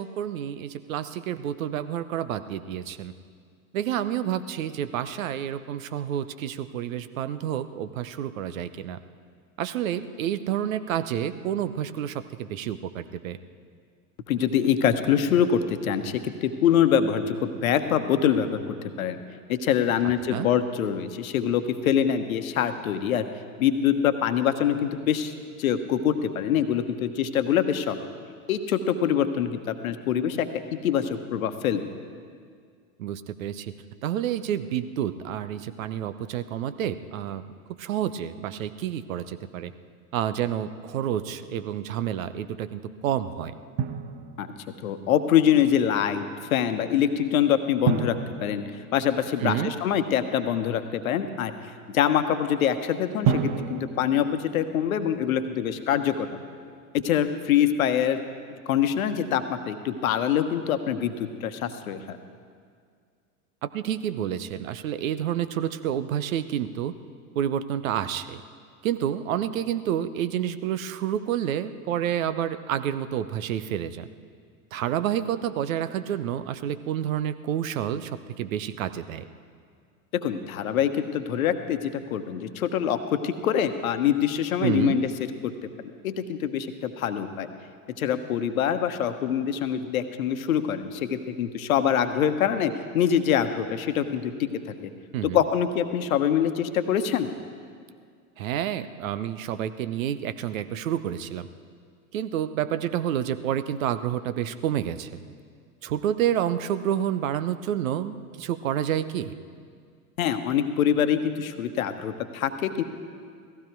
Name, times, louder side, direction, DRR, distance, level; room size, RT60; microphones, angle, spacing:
voice 1, 0.0-3.1 3.7-9.0 9.6-13.4 20.3-20.5 33.0-33.7 34.0-37.4 37.8-39.7 40.1-43.5 49.4-49.7 63.6-66.9 67.3-68.4 68.8-74.1 74.7-79.2 84.6-85.0 95.1-95.4 98.4-101.5 102.1-105.2 105.8-109.3, right 10 dB, 65° right, 12 dB, 0.9 m, -29 dB
voice 2, 14.3-19.2 19.5-23.2 23.6-25.3 25.6-28.0 28.5-30.5 30.7-31.8 44.4-44.5 44.8-48.6 48.9-51.5 51.9-56.3 56.9-58.2 58.7-62.2 80.1-83.0 83.2-85.1 85.4-85.5 86.0-87.5 88.0-94.5 94.8-94.9 95.3-97.3 110.2-112.8, left 9 dB, 70° left, 9 dB, 1.1 m, -24 dB
Drum, 43.8-44.9 47.8-49.7 53.2-55.2, right 7 dB, 50° right, 1.2 m, -30 dB
17.0 x 15.0 x 4.6 m, 2.1 s
figure-of-eight pair, 85°, 43 cm